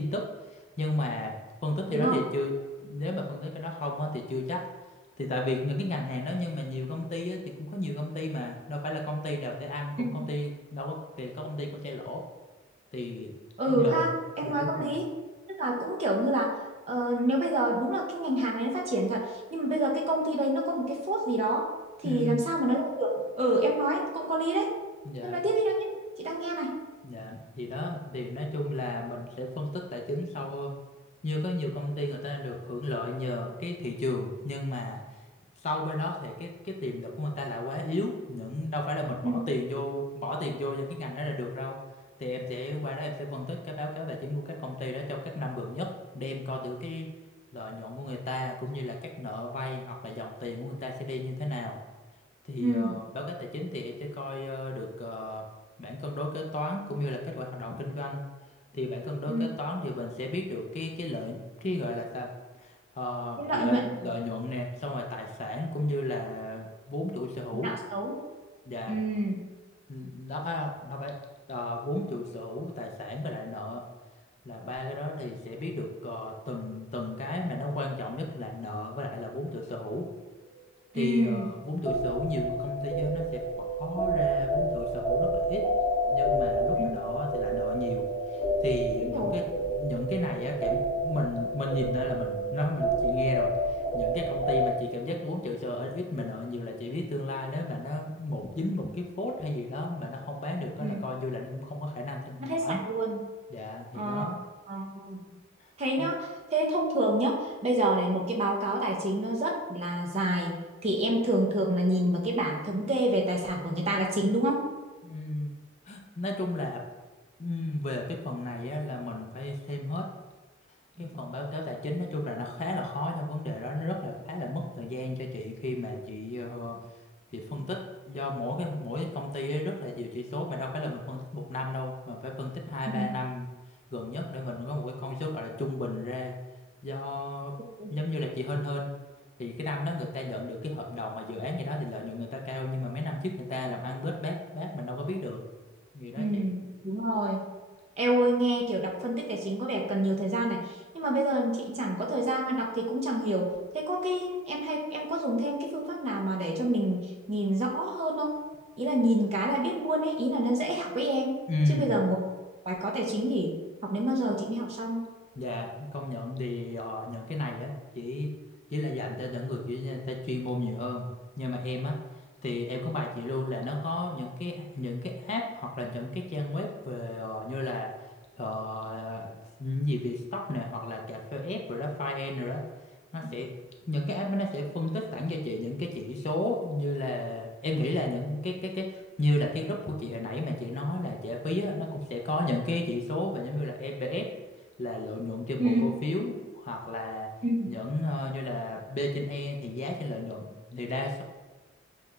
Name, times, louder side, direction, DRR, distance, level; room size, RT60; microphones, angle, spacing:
voice 1, 0.0-1.4 1.6-2.5 2.8-4.7 5.2-12.2 12.9-13.4 13.7-14.1 14.4-14.9 22.0-22.4 25.0-25.4 27.0-30.8 31.2-35.0 35.6-41.8 42.2-47.1 47.5-51.8 52.4-55.4 55.8-58.2 58.7-62.3 62.6-67.7 68.7-69.0 69.9-71.2 71.5-73.8 74.4-80.1 80.9-85.7 86.0-102.8 103.5-104.4 105.6-105.7 106.0-106.1 115.0-115.5 115.9-116.8 117.4-120.1 121.0-126.8 127.3-133.5 133.9-136.3 136.8-137.6 137.9-138.9 139.4-145.4 145.9-146.5 161.5-161.9 165.4-168.3 168.7-171.1 171.4-172.0 172.4-177.9 178.4-179.3 179.6-182.6 183.1-183.5 183.9-194.3 194.8-197.3 197.7-201.2, left 1 dB, 35° left, 3 dB, 0.4 m, -33 dB
voice 2, 13.6-15.1 15.6-16.6 16.9-21.7 22.0-24.8 25.2-25.9 26.2-26.8 39.2-39.4 52.6-53.0 59.3-59.5 63.4-63.9 67.5-68.2 68.9-69.4 80.9-81.5 86.7-86.9 89.0-89.3 100.8-101.0 102.4-103.2 103.9-104.3 104.7-105.2 105.8-114.7 121.0-121.2 127.6-127.7 132.9-133.1 137.8-137.9 146.2-147.5 148.0-158.4 158.8-161.4 161.7-162.2 162.7-165.1 195.6-195.9 197.4-197.7, right 1 dB, 35° right, 0 dB, 0.6 m, -28 dB
sound 1, 81.8-94.7, right 1 dB, 5° left, 1.0 m, -29 dB
5.6 x 3.0 x 2.2 m, 1.3 s
head